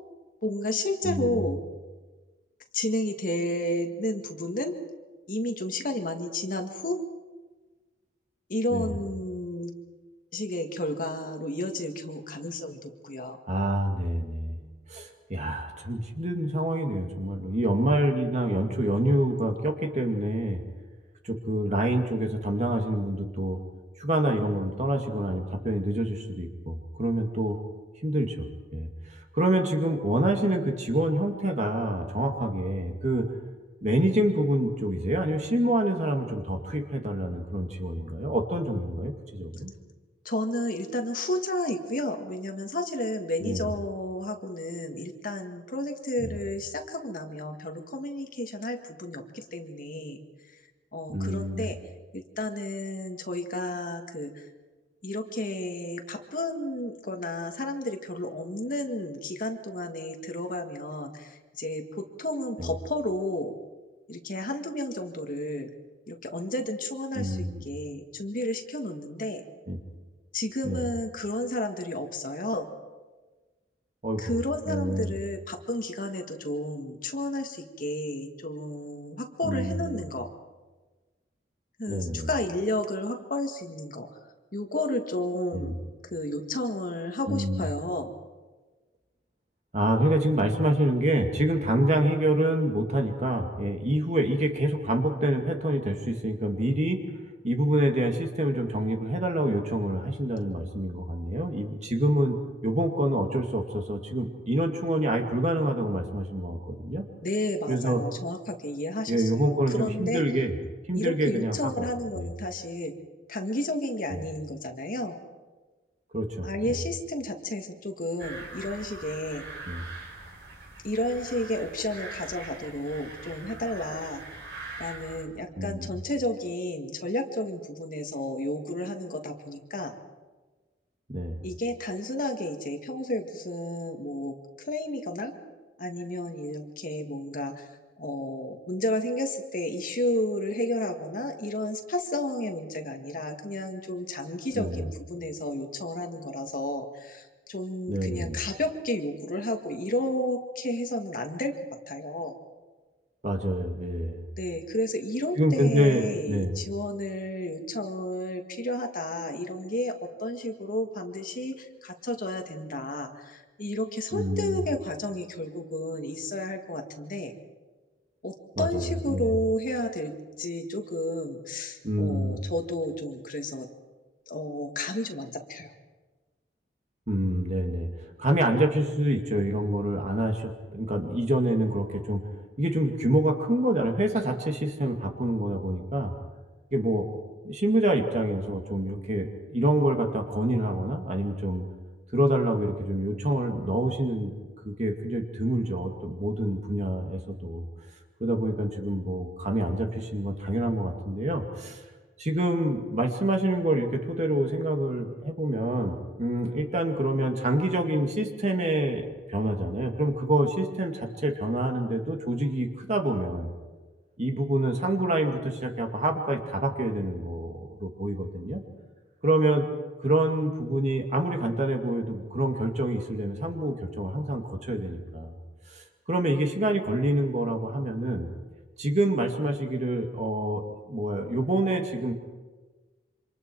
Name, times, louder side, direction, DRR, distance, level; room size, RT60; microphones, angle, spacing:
voice 1, 0.4-1.6 2.7-4.8 5.3-7.1 8.5-9.7 10.3-13.4 40.3-50.2 50.9-51.8 52.1-54.5 55.0-63.6 64.1-65.7 66.1-69.4 70.3-72.7 74.2-80.3 81.8-84.1 84.5-85.8 86.1-88.1 107.2-110.2 111.0-112.9 113.3-115.2 116.4-119.4 120.8-124.2 124.8-129.9 131.4-135.4 135.8-137.7 138.0-151.6 151.9-152.3 154.4-167.3 168.2-173.7 174.3-175.7, left 1 dB, 50° left, 5 dB, 1.9 m, -32 dB
voice 2, 1.0-1.5 8.7-9.0 13.5-14.6 14.9-20.6 21.2-23.6 24.0-27.6 28.0-33.3 33.8-39.7 43.4-43.7 46.2-46.4 51.1-51.7 62.6-62.7 67.1-67.6 69.7-69.8 70.6-70.9 74.0-74.4 74.7-75.1 79.5-80.1 81.9-82.3 85.5-85.8 87.3-87.7 89.7-97.0 97.4-102.4 102.6-107.0 107.7-108.0 109.1-110.5 110.9-111.9 112.1-112.3 114.1-114.2 116.1-116.8 119.7-119.8 125.6-126.0 131.1-131.4 144.5-144.8 147.9-148.4 153.2-154.2 155.4-156.6 164.1-164.6 168.6-169.3 171.8-172.4 177.1-182.3 182.6-186.1 186.7-187.1 187.4-191.6 192.1-194.3 194.6-197.7 198.2-201.8 202.2-213.5 214.2-218.6 219.2-219.6 220.0-225.3 225.7-228.3 228.8-232.1, right 1 dB, 40° right, 4 dB, 2.2 m, -27 dB
sound 1, 118.2-125.2, right 3 dB, 70° right, 4.7 m, -42 dB
27.5 x 26.0 x 4.7 m, 1.3 s
head